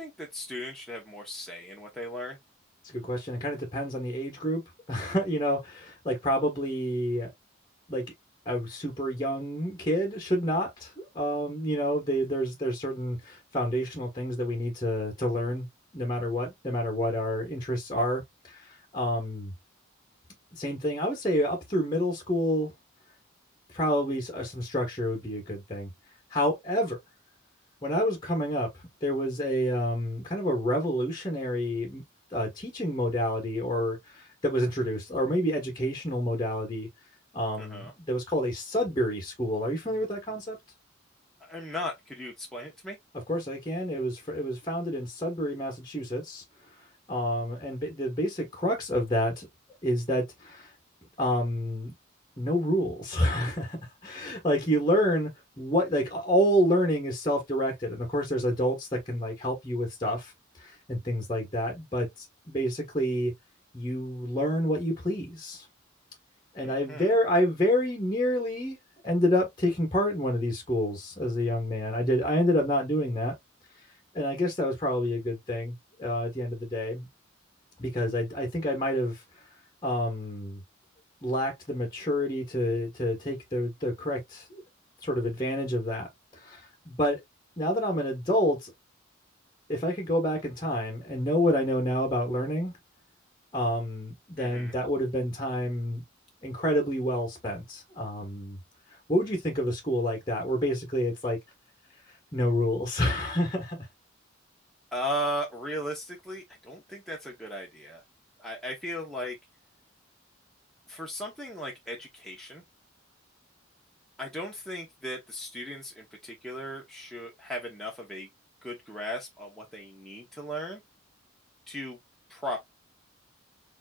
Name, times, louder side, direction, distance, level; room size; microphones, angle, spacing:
voice 1, 0.0-2.4 37.6-37.9 41.4-43.0 66.6-67.1 94.4-94.7 104.9-108.0 108.4-109.4 110.9-112.6 114.2-118.3 118.6-120.8 121.7-122.0 122.3-122.6, equal, ahead, 1.0 m, -37 dB
voice 2, 2.8-7.3 7.9-8.0 8.4-15.7 15.9-19.5 20.5-22.7 23.7-25.9 26.3-27.0 27.8-32.0 32.3-36.9 37.3-40.6 43.3-49.5 49.8-50.7 51.2-51.9 52.4-55.3 55.6-63.3 63.7-65.7 66.5-68.8 69.0-73.3 73.7-73.9 74.1-77.1 77.8-79.5 79.8-80.6 81.2-84.6 85.0-86.1 86.3-87.2 87.6-88.7 89.7-92.8 93.5-96.0 96.4-98.6 98.9-101.4 102.0-103.9, equal, 20° left, 1.4 m, -28 dB
7.0 x 2.9 x 2.4 m
head